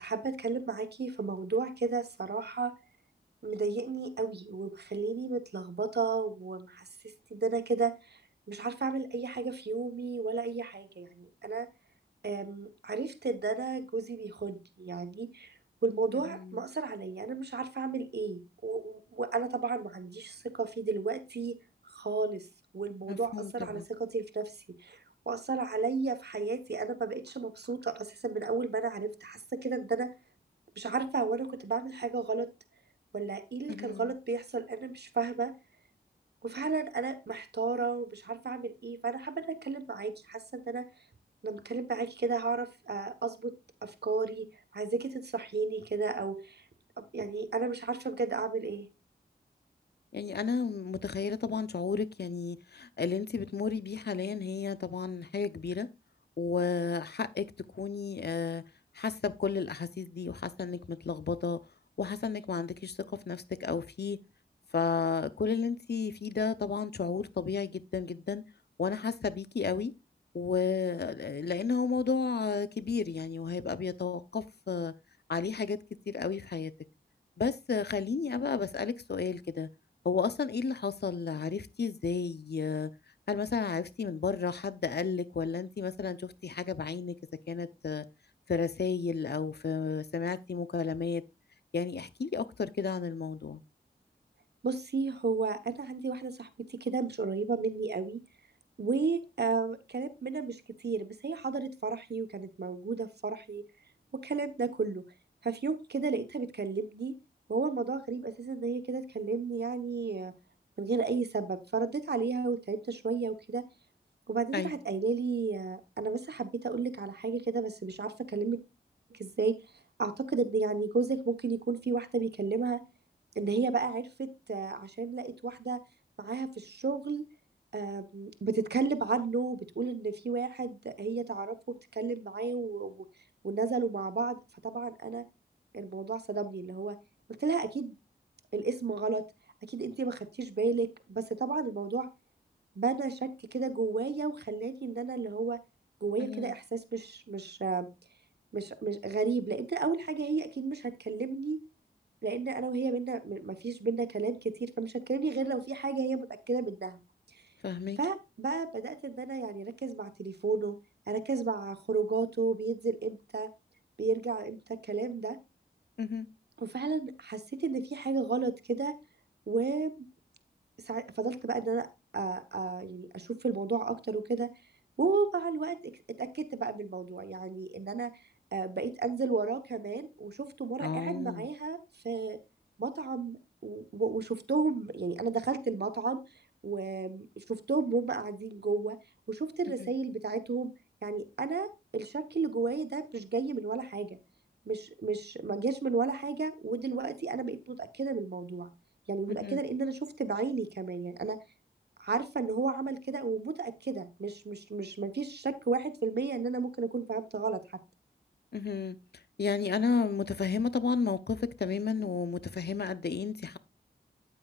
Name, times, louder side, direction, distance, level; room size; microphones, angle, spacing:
voice 1, 0.0-2.8 3.4-6.9 7.3-8.2 8.5-11.7 12.2-15.5 15.8-21.5 21.8-22.5 22.7-25.0 25.3-30.1 30.8-32.5 33.1-35.5 36.4-40.9 41.4-43.5 43.8-46.6 47.0-48.9 94.6-98.2 98.8-103.6 104.2-105.0 105.4-107.1 107.5-110.3 110.8-113.6 114.3-118.6 119.1-119.5 120.0-122.8 123.3-125.8 126.2-127.2 127.7-133.0 133.4-134.4 134.6-135.2 135.7-137.0 137.4-137.9 138.5-139.2 139.7-142.1 142.7-145.6 146.0-147.9 148.5-151.6 152.2-157.0 158.0-160.8 161.1-163.5 164.0-165.4 166.6-168.9 169.5-170.1 170.9-171.9 172.1-174.5 175.0-175.9 176.2-178.1 178.5-181.8 182.0-182.4 182.8-186.2 186.6-189.0 189.3-190.7 191.0-194.2 194.7-198.7 199.1-201.4 202.0-207.6, right 4 dB, 65° right, 1.1 m, -33 dB
voice 2, 16.3-16.6 23.1-23.9 33.7-34.1 50.1-55.9 56.4-57.4 57.7-58.6 59.0-61.6 62.0-63.0 63.3-64.2 64.7-68.4 68.8-69.9 70.3-74.9 75.3-75.8 76.1-76.7 77.4-79.7 80.0-82.9 83.3-87.1 87.5-88.0 88.5-91.2 91.7-93.6 114.5-114.7 146.2-146.5 157.6-158.0 166.0-166.3 180.8-181.5 189.8-189.9 199.3-199.6 208.5-209.0 209.4-213.6, left 5 dB, 65° left, 0.7 m, -32 dB
9.2 x 8.7 x 2.4 m
cardioid pair, 45°, 18 cm